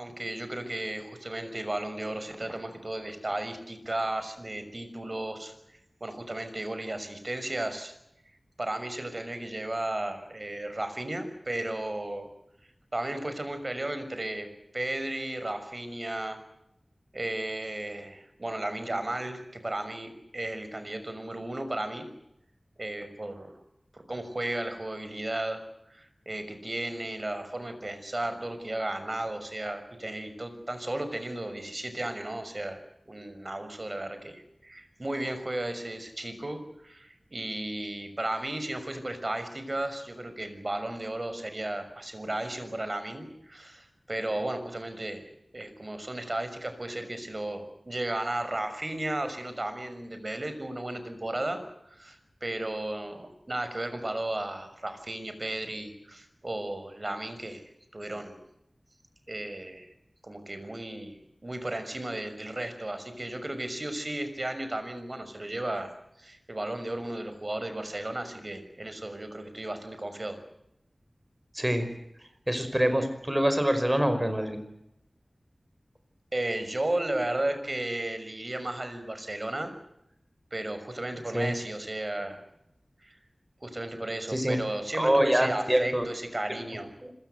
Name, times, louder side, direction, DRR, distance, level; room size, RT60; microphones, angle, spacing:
voice 1, 0.0-5.5 6.0-8.0 8.6-12.3 12.9-14.5 14.7-16.4 17.1-22.1 22.8-23.6 23.9-25.6 25.9-32.8 33.1-45.2 45.5-57.6 57.9-58.4 59.3-59.9 60.2-65.9 66.2-70.4 76.3-79.7 80.5-82.4 83.0-83.2 83.6-86.9, right 1 dB, 40° right, 9 dB, 6.0 m, -34 dB
voice 2, 71.5-71.9 72.5-74.6 81.3-81.5 84.3-84.6 85.0-86.1 86.5-86.6 87.0-87.1, equal, 15° right, 8 dB, 5.3 m, -25 dB
26.0 x 23.5 x 8.2 m, 0.80 s
wide cardioid pair, 65°, 0 cm